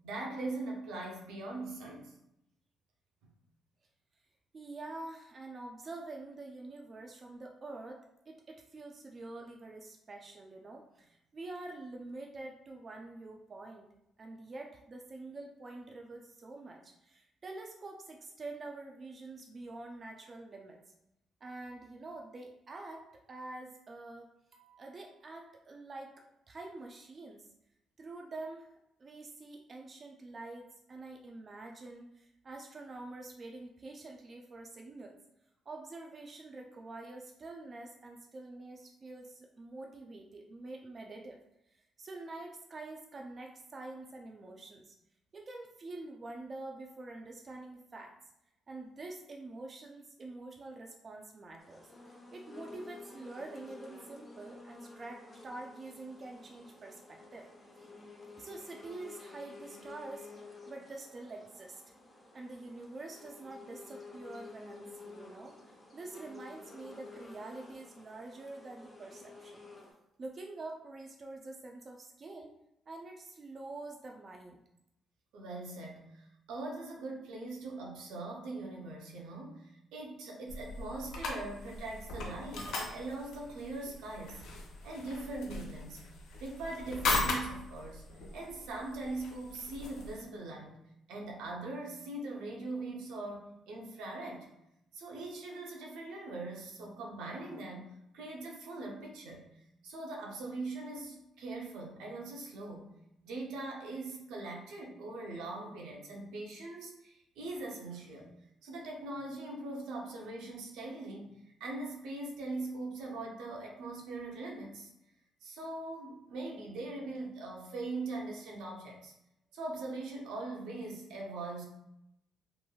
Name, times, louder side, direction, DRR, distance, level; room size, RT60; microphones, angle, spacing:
voice 1, 0.0-2.1 75.3-84.4 84.8-86.0 86.4-88.0 88.3-90.8 91.1-94.5 94.9-97.9 98.1-99.4 99.8-102.9 103.2-108.3 108.6-114.9 115.4-119.1 119.5-121.6, right 2 dB, 85° right, 0 dB, 0.6 m, -41 dB
voice 2, 4.5-8.0 8.3-13.9 14.2-20.8 21.4-26.1 26.5-27.5 28.0-28.7 29.0-35.2 35.7-41.4 41.7-44.9 45.3-48.1 48.7-57.5 57.7-57.9 58.4-60.3 60.7-61.9 62.3-69.6 70.2-72.5 72.9-74.6, right 2 dB, 40° right, 1 dB, 0.4 m, -46 dB
sound 1, 51.6-69.9, left 3 dB, 25° left, 0.8 m, -52 dB
sound 2, 80.5-90.2, left 3 dB, 75° left, 0.6 m, -39 dB
3.0 x 2.5 x 2.3 m, 0.82 s
supercardioid pair, 70°, 0 cm